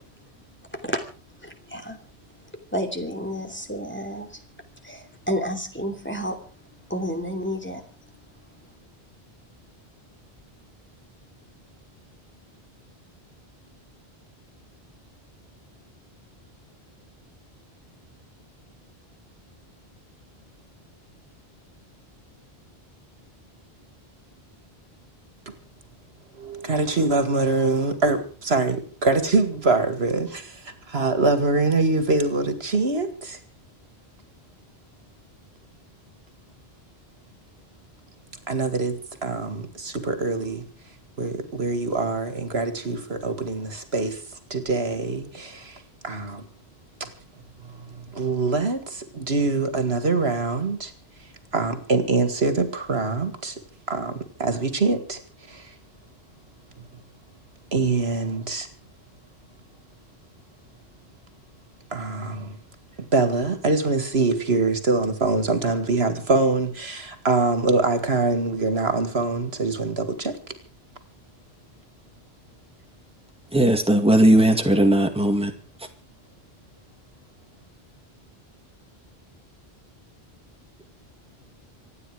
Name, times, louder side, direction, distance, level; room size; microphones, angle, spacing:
voice 1, 1.4-2.0 2.7-4.3 4.8-6.4 6.9-7.8, equal, 10° left, 2.8 m, -30 dB
voice 2, 26.3-33.4 38.5-40.7 41.2-44.2 44.5-46.4 47.0-47.1 47.6-50.9 51.5-53.6 53.9-55.2 55.5-55.8 57.7-58.7 61.9-62.6 63.0-70.4, right 3 dB, 75° right, 2.3 m, -24 dB
voice 3, 73.5-75.5, right 1 dB, 5° right, 2.2 m, -17 dB
26.5 x 9.6 x 4.9 m
omnidirectional pair, 1.1 m